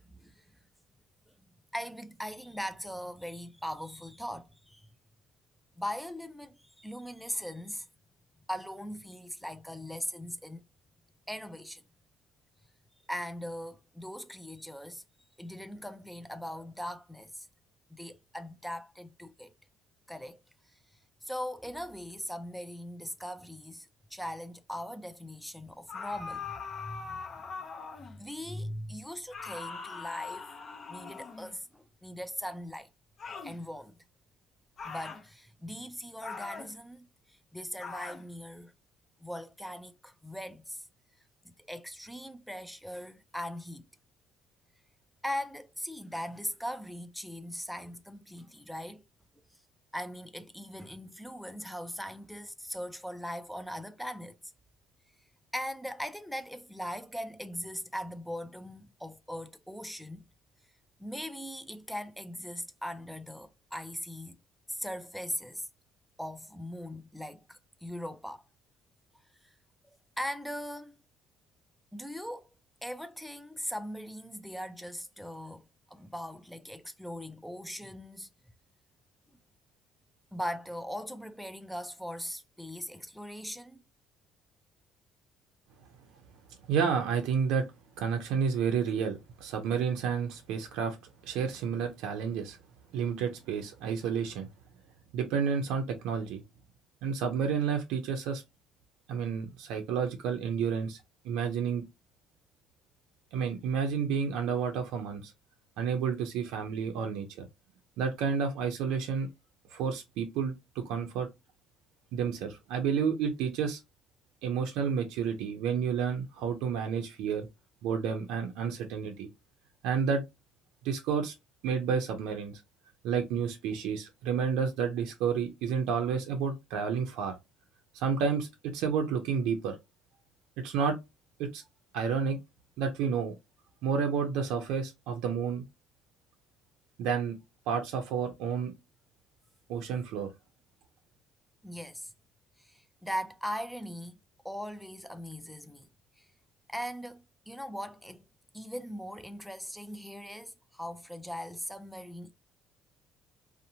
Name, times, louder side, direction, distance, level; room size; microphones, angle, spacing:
voice 1, 0.1-0.4 1.7-4.9 5.8-7.9 8.5-10.6 11.3-11.8 13.1-15.0 15.4-17.5 17.9-19.5 20.1-20.4 21.2-27.2 27.6-27.7 28.0-30.5 30.9-32.9 33.4-34.0 34.8-38.7 39.2-40.9 41.4-43.9 45.2-49.0 49.9-54.4 55.5-60.2 61.0-64.4 64.7-65.7 66.2-68.4 69.4-69.5 69.8-71.0 71.9-72.5 72.8-78.3 80.3-83.8 141.6-142.1 142.6-145.9 146.2-146.3 146.7-148.3 148.5-152.3, equal, ahead, 0.3 m, -40 dB
sound 1, 25.9-28.2 29.3-31.6 33.2-33.6 34.8-35.2 36.2-36.7 37.8-38.3, left 5 dB, 40° left, 0.7 m, -41 dB
voice 2, 86.7-87.6 88.0-91.0 91.2-92.6 92.9-94.5 95.1-96.4 97.0-98.4 99.1-101.0 101.2-101.8 103.3-105.3 105.8-107.5 108.0-109.3 109.7-111.3 112.1-113.8 114.4-117.5 117.8-119.3 119.8-120.2 120.8-121.3 121.6-122.6 123.0-127.3 127.9-129.8 130.6-131.0 131.4-131.6 131.9-132.4 132.8-133.3 133.8-135.6 137.0-137.4 137.7-138.7 139.7-140.3, right 6 dB, 85° right, 0.5 m, -30 dB
2.8 x 2.0 x 2.7 m
cardioid pair, 130°, 0 cm